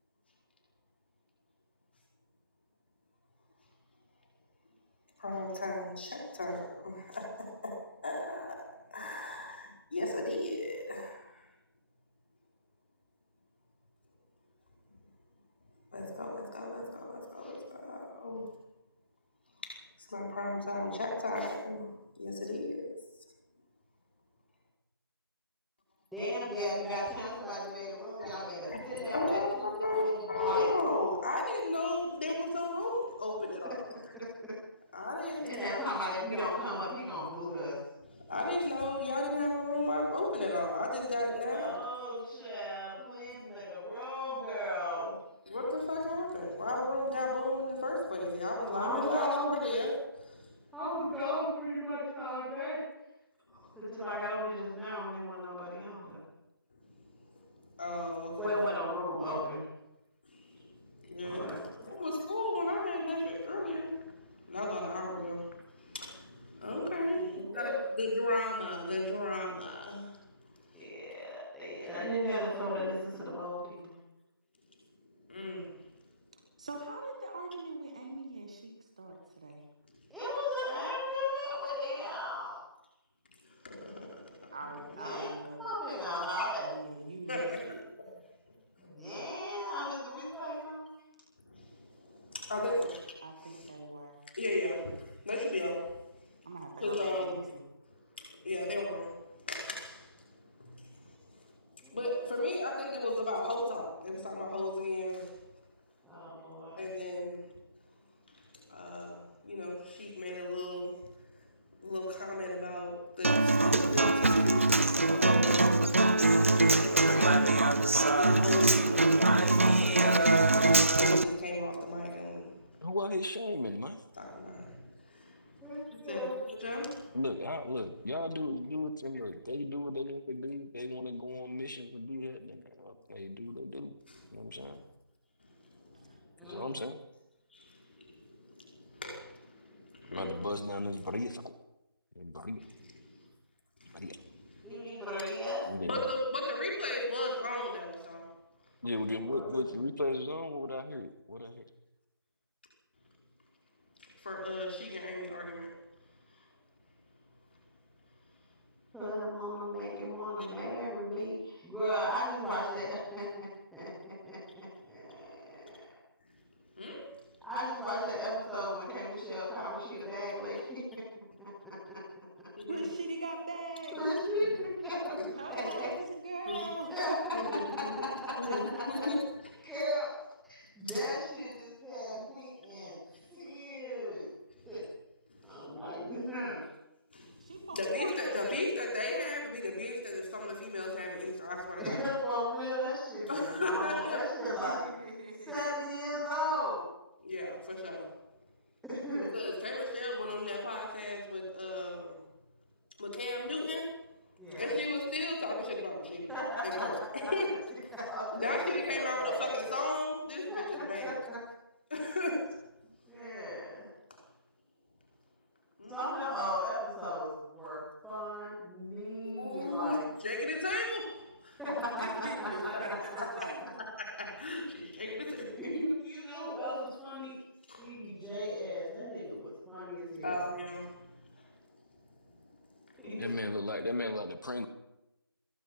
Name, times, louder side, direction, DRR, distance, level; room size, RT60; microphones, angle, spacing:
voice 1, 5.2-11.4 15.9-18.5 19.6-23.0 28.2-28.3 28.7-34.0 34.9-35.8 38.2-41.8 45.5-49.3 49.6-50.6 53.6-53.7 56.9-57.1 57.5-58.6 60.3-70.3 70.6-70.8 75.3-75.8 83.6-84.5 87.3-87.6 88.8-88.9 91.5-93.0 93.5-93.7 94.4-96.4 96.8-97.4 98.2-101.2 101.9-105.4 106.8-107.5 108.3-111.0 111.8-122.9 124.2-127.2 134.1-134.2 134.5-134.8 135.6-136.2 137.5-140.3 142.7-143.2 143.8-144.7 145.8-148.3 154.2-155.8 166.8-167.1 172.6-172.9 175.2-175.3 175.6-175.7 176.5-176.7 177.3-178.1 178.4-179.2 184.6-184.7 185.3-185.6 187.1-192.0 193.3-194.2 197.2-198.1 199.3-202.2 203.0-204.0 204.6-206.3 206.6-207.5 207.8-207.9 208.3-211.2 211.9-212.6 215.8-216.1 219.2-221.6 222.7-222.8 224.0-225.6 227.7-227.9 230.2-231.5 233.0-233.3, left 2 dB, 25° left, 0 dB, 5.1 m, -36 dB
voice 2, 26.1-29.6 29.9-30.6 34.4-34.5 35.3-37.7 41.3-45.2 48.5-49.6 50.7-52.8 53.5-56.2 58.4-59.6 61.2-61.9 67.2-67.8 70.7-73.9 80.1-82.6 84.9-85.2 85.6-86.7 88.8-90.8 92.5-92.7 101.8-102.0 106.0-106.8 125.6-126.3 136.4-136.7 140.3-140.4 144.6-145.6 149.2-149.6 158.9-163.4 163.7-165.8 167.4-170.8 171.4-172.0 172.4-172.5 173.9-174.4 174.8-175.1 175.5-175.8 176.9-177.1 178.2-178.5 178.9-179.0 179.6-180.1 180.4-182.9 183.3-184.3 184.7-184.8 185.4-186.6 191.8-194.8 195.5-196.8 198.8-199.3 204.4-204.7 206.3-206.8 207.2-207.3 207.9-209.8 210.5-211.4 213.1-213.9 215.8-217.8 218.0-220.0 221.6-222.7 225.5-227.3 227.8-230.4 233.0-233.3, left 1 dB, ahead, -14 dB, 0.8 m, -36 dB
voice 3, 76.6-79.6 84.5-85.7 86.6-87.9 92.5-92.6 93.2-94.2 96.5-97.6 136.1-136.2 172.7-174.0 174.3-174.6 175.4-177.7 178.5-178.6 187.4-188.5 194.6-195.5 222.0-223.8, right 2 dB, 15° right, 4 dB, 1.8 m, -42 dB
Human voice / Acoustic guitar, 113.2-121.2, right 2 dB, 35° right, 1.1 m, -24 dB
voice 4, 122.8-124.0 127.1-134.0 134.3-134.8 136.4-137.0 140.1-141.5 142.2-142.6 143.9-144.2 145.7-146.1 148.8-151.6 233.2-234.7, left 2 dB, 50° left, 9 dB, 2.0 m, -36 dB
25.0 x 22.0 x 5.7 m, 0.91 s
figure-of-eight pair, 170°, 13 cm